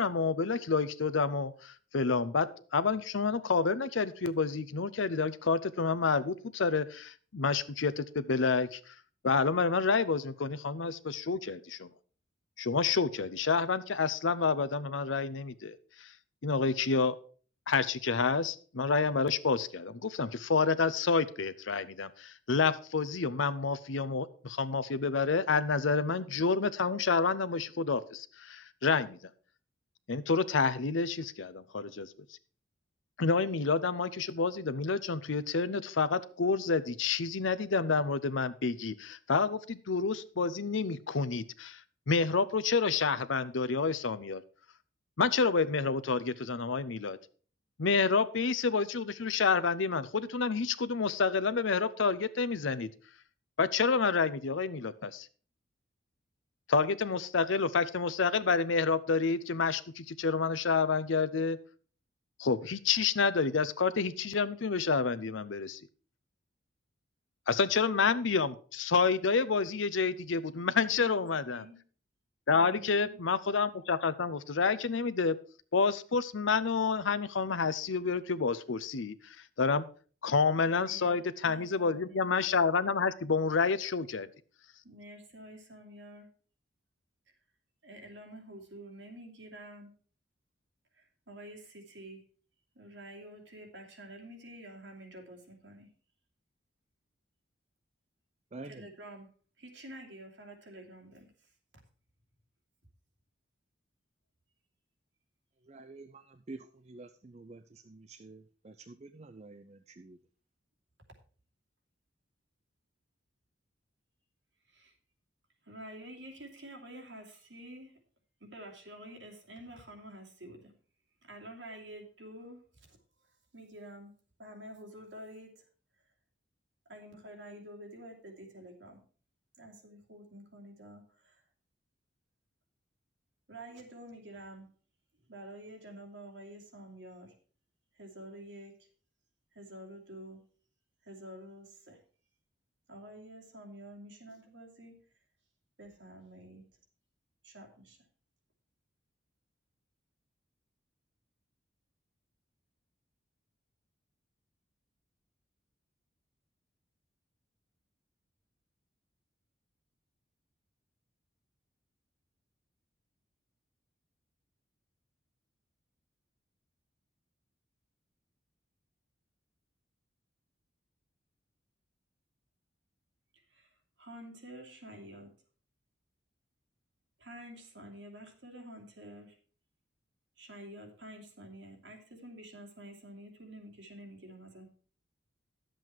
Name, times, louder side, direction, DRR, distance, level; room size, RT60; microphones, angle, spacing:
voice 1, 0.0-8.8 9.2-11.9 12.6-16.1 16.4-17.2 17.7-29.2 30.1-32.1 33.2-41.8 42.1-44.4 45.2-47.2 47.8-52.9 53.6-55.3 56.7-61.6 62.4-65.8 67.5-71.6 72.5-75.4 75.7-79.9 80.2-84.3, left 4 dB, 80° left, 16 dB, 0.6 m, -29 dB
voice 2, 70.9-71.8 72.5-73.2 80.9-82.3 84.8-86.3 87.8-89.9 90.9-92.2 92.7-95.9 98.6-99.3 99.6-101.3 114.7-114.9 115.7-117.9 118.4-120.7 121.2-123.0 123.5-124.1 124.4-125.6 126.9-129.0 129.6-131.4 133.5-134.7 135.3-137.3 138.0-138.9 139.5-140.4 141.0-142.0 142.9-145.0 145.8-146.6 147.4-148.0 173.5-173.7 174.0-175.3 177.2-179.4 180.4-184.7, right 1 dB, 65° right, 1 dB, 2.6 m, -49 dB
voice 3, 98.5-98.9 105.7-110.2, right 3 dB, 35° right, 7 dB, 0.5 m, -49 dB
11.0 x 7.7 x 4.6 m, 0.41 s
head